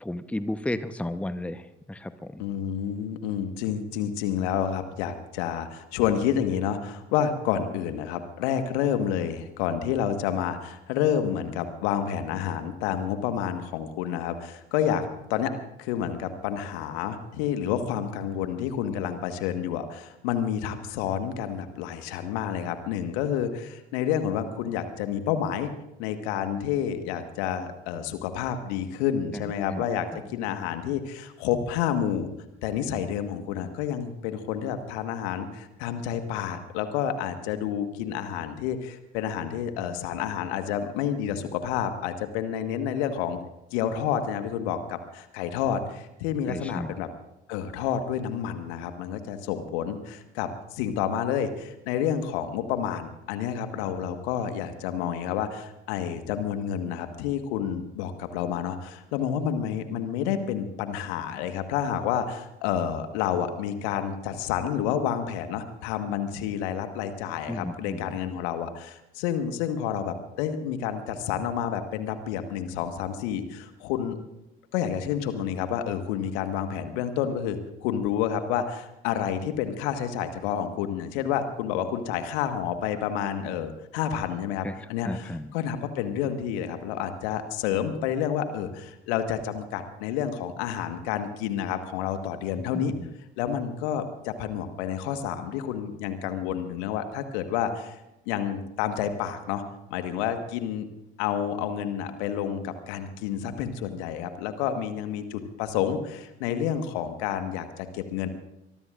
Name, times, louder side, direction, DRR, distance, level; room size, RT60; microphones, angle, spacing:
voice 1, 0.0-2.4 29.3-29.4 29.7-29.8 30.1-30.2 46.5-47.0 67.5-68.2 84.6-84.8 85.0-85.5 92.7-93.1, left 1 dB, 5° left, 11 dB, 1.0 m, -33 dB
voice 2, 2.4-15.0 15.3-15.5 15.8-25.7 26.0-32.3 32.6-43.4 43.7-47.1 47.5-74.2 74.7-92.9 93.4-98.0 98.3-99.6 99.9-100.9 101.2-108.3, left 9 dB, 70° left, 8 dB, 1.6 m, -29 dB
24.0 x 21.5 x 2.5 m, 0.89 s
figure-of-eight pair, 50°, 34 cm